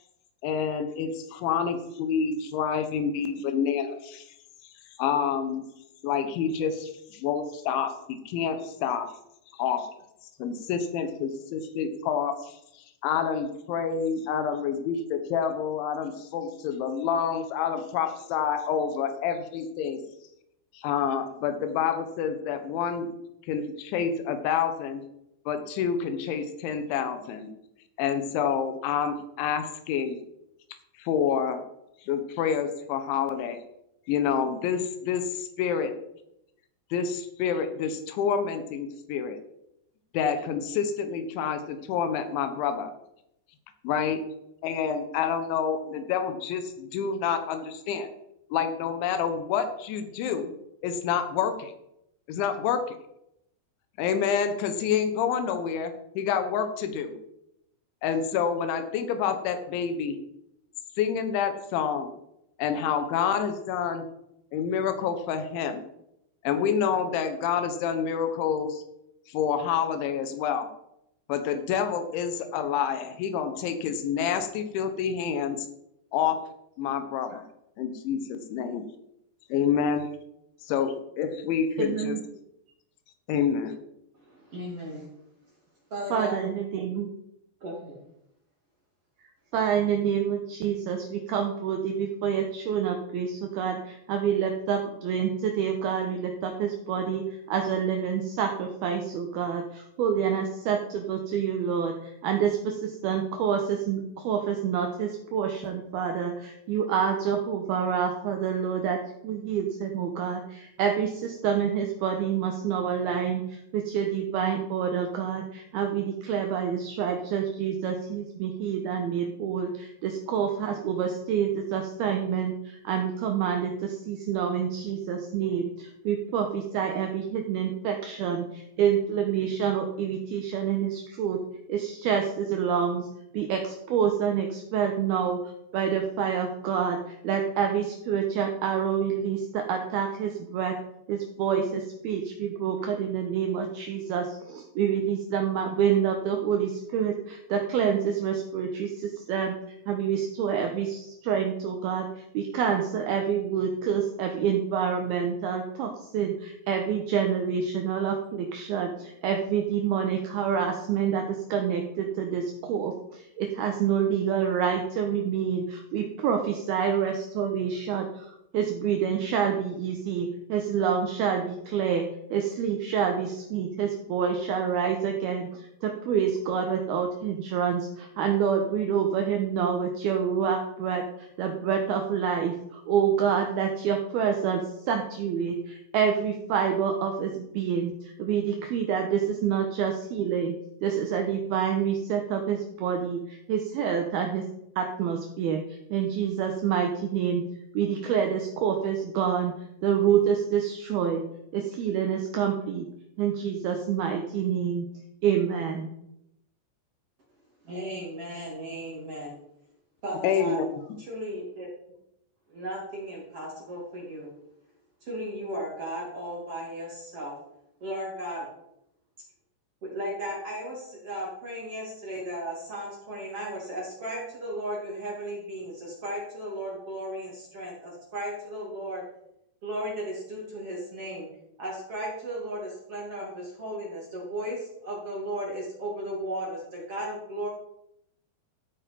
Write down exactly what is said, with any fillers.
and it's chronically driving me bananas. Um, like he just won't stop. He can't stop coughing. Consistent, persistent cough. I done prayed. I done rebuked the devil. I done spoke to the lungs. I done prophesied over everything. Uh, but the Bible says that one can chase a thousand, but two can chase ten thousand. And so I'm asking for the prayers for Holiday. You know, this this spirit, this spirit, this tormenting spirit that consistently tries to torment my brother, right? And I don't know, the devil just do not understand. Like no matter what you do, it's not working. It's not working. Amen. Because he ain't going nowhere. He got work to do. And so when I think about that baby singing that song and how God has done a miracle for him, and we know that God has done miracles for Holiday as well. But the devil is a liar. He gonna take his nasty, filthy hands off my brother in Jesus' name. Amen. So if we could Amen. just, amen. Amen. Father, Father, in the name, go ahead. Father, in the name of Jesus, we come boldly before your throne of grace, O God, and we lift up Dwayne today, O God. We lift up his body as a living sacrifice, O God, holy and acceptable to you, Lord. And this persistent course is, cough is not his portion, Father. You are Jehovah Rapha, the Lord that who heals him, O God. Every system in his body must now align with your divine order, God. And we declare by the stripes of Jesus, he is made healed and made whole. This cough has overstayed its assignment, and we command it to cease now in Jesus' name. We prophesy every hidden infection, inflammation, or irritation in his throat, his chest, his lungs, be exposed and expelled now by the fire of God. Let every spiritual arrow released to attack his breath, his voice, his speech be broken in the name of Jesus. We release the wind of the Holy Spirit that cleanses his respiratory system, and we restore every strength, oh God. We cancel every word curse, every environmental toxin, every generational affliction, every demonic harassment that is connected to this cough. It has no legal right to remain. We prophesy restoration. His breathing shall be easy, his lungs shall be clear, his sleep shall be sweet, his voice shall rise again to praise God without hindrance. And Lord, breathe over him now with your Ruach breath, the breath of life. Oh God, let your presence saturate every fiber of his being. We decree that this is not just healing, this is a divine reset of his body, his health, and his atmosphere. In Jesus' mighty name, we declare this cough is gone, the root is destroyed, his healing is complete. In Jesus' mighty name, amen. Amen, amen. Father Amen. God, truly there's nothing impossible for you. Truly you are God all by yourself. Lord God, like that, I was uh, praying yesterday, the Psalms twenty-nine was, ascribe to the Lord your heavenly beings, ascribe to the Lord glory and strength, ascribe to the Lord glory that is due to his name, ascribe to the Lord the splendor of his holiness. The voice of the Lord is over the waters, the God of glory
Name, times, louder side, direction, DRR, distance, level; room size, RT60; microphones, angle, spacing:
voice 1, 0.4-4.3 5.0-5.6 6.0-9.1 9.5-9.9 10.4-20.0 20.8-23.1 23.5-25.0 25.5-27.5 28.0-30.2 31.0-31.6 32.0-33.6 34.1-35.9 36.9-39.4 40.1-42.9 43.8-44.2 44.6-48.1 48.5-50.5 50.8-51.7 52.3-52.8 54.0-57.2 58.0-60.2 61.0-62.1 62.6-64.0 64.5-65.8 66.5-68.8 69.3-70.7 71.3-75.6 76.1-76.4 76.8-77.4 77.8-78.8 79.5-80.1 80.7-82.2 83.3-83.8 210.2-210.7, left 7 dB, 90° left, 8 dB, 3.5 m, -28 dB
voice 2, 81.8-82.2 86.1-87.1 89.5-131.4 131.7-133.1 133.3-135.4 135.7-140.8 141.1-172.0 172.3-190.5 190.8-194.4 194.8-195.6 195.9-197.4 197.7-199.5 199.8-201.2 201.5-202.8 203.2-204.9 205.2-205.9, right 8 dB, 70° right, 3 dB, 2.6 m, -27 dB
voice 3, 84.3-85.1 85.9-86.5 87.6-88.0 207.6-209.4 210.0-210.6 211.0-211.7 212.5-214.3 215.0-217.3 217.8-218.5 219.8-229.0 229.6-231.3 231.6-237.5, right 1 dB, 40° right, -3 dB, 3.0 m, -35 dB
14.0 x 8.7 x 5.2 m, 0.80 s
omnidirectional pair, 5.2 m